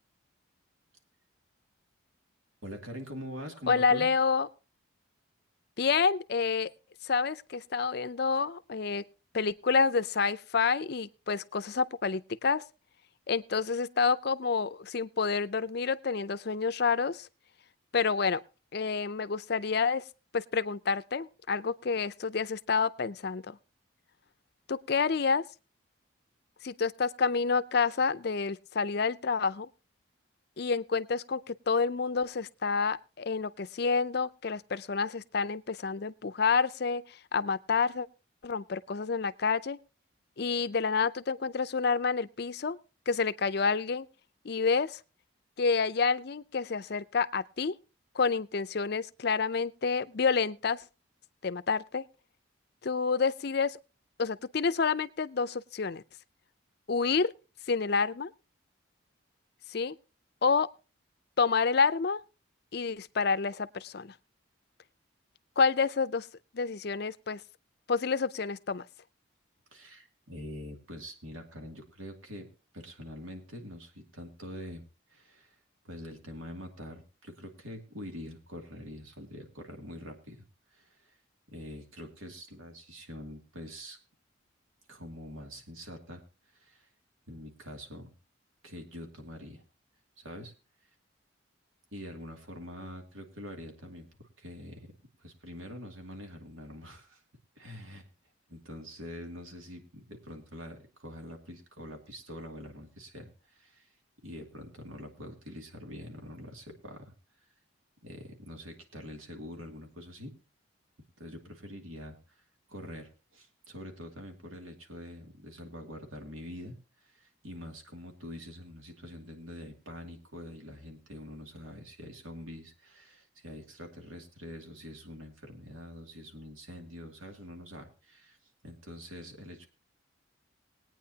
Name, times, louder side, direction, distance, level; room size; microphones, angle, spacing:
voice 1, 2.6-4.1 69.7-72.5 72.7-74.8 75.1-75.6 75.8-80.4 80.7-81.2 81.5-84.0 84.9-86.2 86.5-86.9 87.3-88.1 88.6-89.6 90.2-90.5 91.9-94.1 94.4-94.9 95.2-97.2 97.6-98.1 98.5-103.9 104.2-107.1 108.0-110.3 111.2-128.4 128.6-129.7, equal, 85° right, 2.5 m, -45 dB
voice 2, 3.7-4.5 5.8-6.7 7.0-9.0 9.3-12.6 13.3-17.3 17.9-18.4 18.7-20.0 20.3-23.6 24.7-25.4 26.6-29.7 30.6-38.1 38.4-39.8 40.4-42.8 43.1-44.1 44.4-45.0 45.6-47.7 48.1-50.8 51.4-52.0 52.8-53.8 54.2-56.0 56.9-57.3 57.7-58.3 59.7-59.9 60.4-60.7 61.4-62.2 62.7-64.1 65.6-66.3 66.5-67.4 67.9-68.9, left 5 dB, 50° left, 0.5 m, -28 dB
20.5 x 9.2 x 2.8 m
head